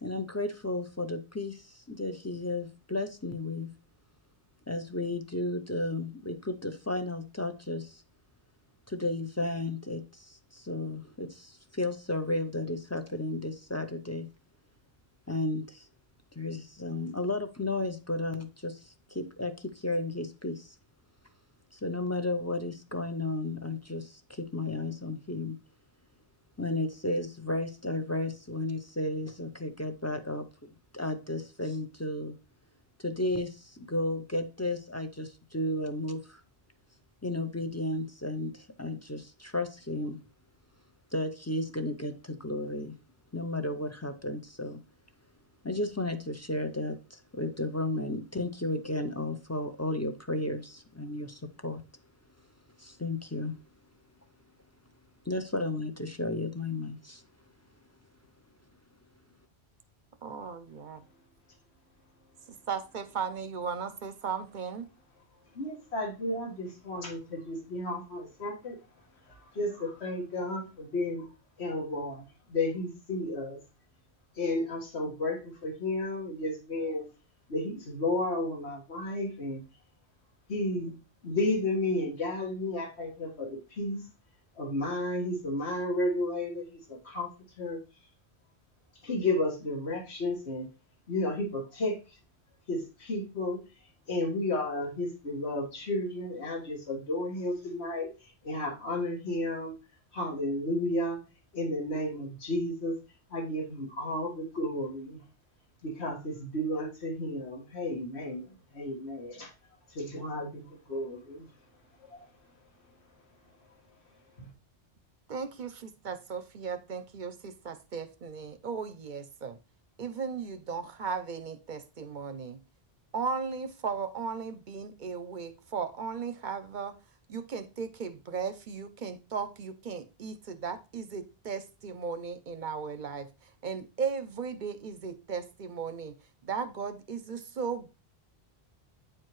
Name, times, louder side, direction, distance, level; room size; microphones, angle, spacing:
voice 1, 0.0-3.7 4.7-8.0 8.9-14.3 15.3-15.9 16.4-20.8 21.7-25.6 26.6-32.4 33.0-36.4 37.2-40.2 41.1-42.9 43.3-44.8 45.6-51.8 52.8-53.5 55.3-57.2, left 2 dB, 25° left, 0.4 m, -33 dB
voice 2, 60.2-61.0 62.7-64.9 115.3-119.6 120.0-122.6 123.1-126.9 127.3-133.3 133.6-136.1 136.4-137.9, right 6 dB, 55° right, 0.7 m, -36 dB
voice 3, 65.5-68.8 69.3-71.3 71.6-73.6 74.4-77.1 77.5-79.6 80.5-80.9 81.2-84.0 84.6-87.3 87.6-87.8 89.0-90.7 91.1-92.0 92.7-93.6 94.1-99.7 100.1-101.2 101.5-103.0 103.3-105.2 105.8-109.5 109.9-111.5 112.1-112.3 114.4-114.5, left 1 dB, 85° left, 1.9 m, -32 dB
8.8 x 4.6 x 3.1 m
omnidirectional pair, 1.1 m